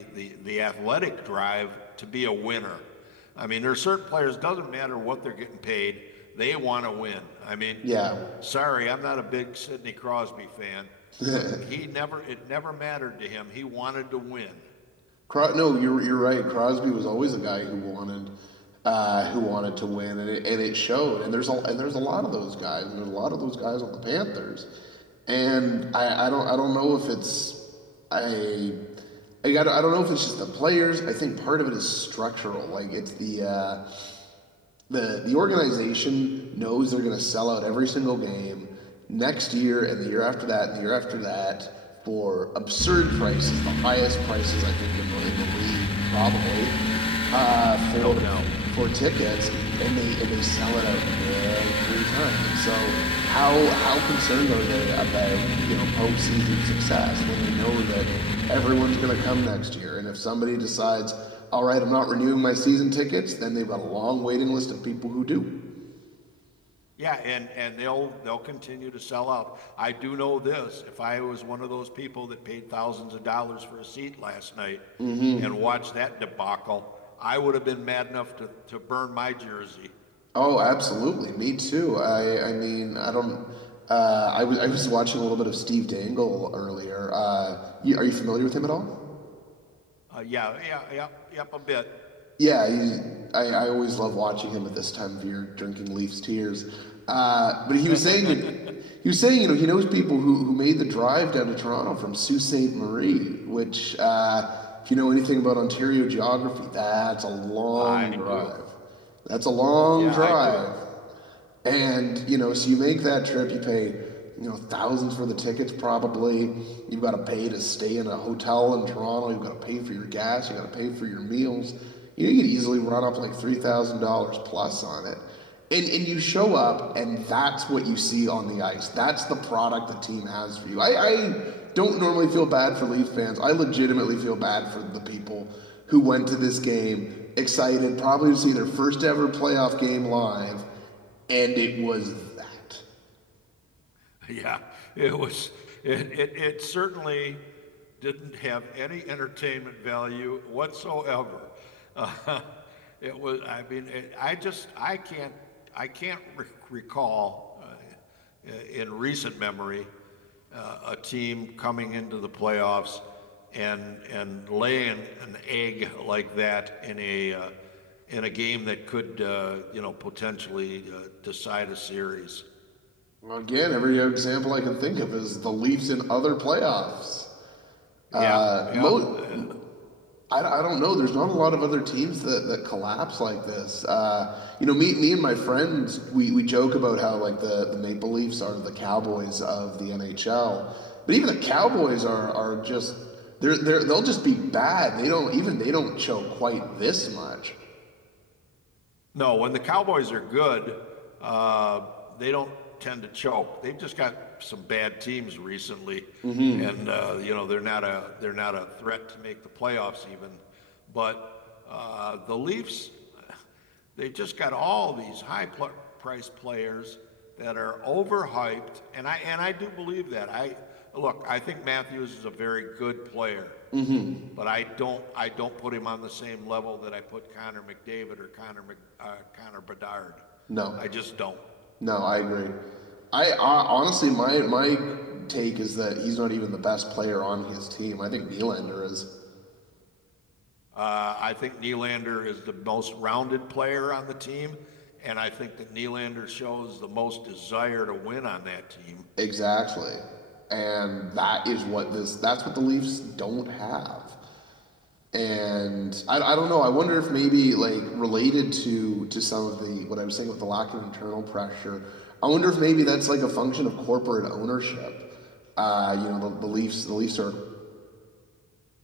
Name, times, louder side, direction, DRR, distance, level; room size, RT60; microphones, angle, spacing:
voice 1, 0.0-2.8 3.1-6.0 6.3-7.8 8.4-10.9 11.3-14.6 47.9-48.4 67.0-74.8 75.4-76.8 77.2-79.9 90.1-91.8 97.9-98.3 107.8-108.5 110.0-110.6 144.2-147.4 148.0-152.4 152.7-155.3 155.7-158.0 158.4-159.9 160.5-163.0 163.5-167.5 168.1-172.4 178.1-178.9 179.2-179.4 199.1-200.8 201.2-202.5 202.8-204.1 204.4-206.3 206.5-210.4 210.9-211.2 211.6-212.9 213.2-213.4 214.0-215.7 216.0-217.0 217.4-218.6 218.9-223.5 224.4-230.1 230.8-231.4 240.8-244.6 245.0-249.0, left 8 dB, 75° left, 10 dB, 0.9 m, -30 dB
voice 2, 7.8-8.2 11.1-11.8 15.3-18.6 18.8-27.5 28.1-29.0 29.4-34.3 34.9-41.7 42.0-47.0 47.3-48.2 48.7-65.5 75.0-75.4 80.3-88.9 92.4-98.4 98.8-108.6 109.2-110.7 111.2-111.4 111.6-140.9 141.3-142.8 173.2-177.3 178.1-179.1 179.3-179.5 180.3-192.9 193.4-197.5 206.2-206.7 223.7-224.1 230.5-230.7 231.8-232.5 233.1-239.0 249.2-250.0 250.5-254.4 255.1-265.2 265.6-267.4, right 1 dB, 15° right, 4 dB, 1.6 m, -25 dB
sound 1, 42.8-59.5, left 2 dB, 15° left, 1.0 m, -26 dB
25.5 x 17.5 x 7.3 m, 2.3 s
wide cardioid pair, 140°, 34 cm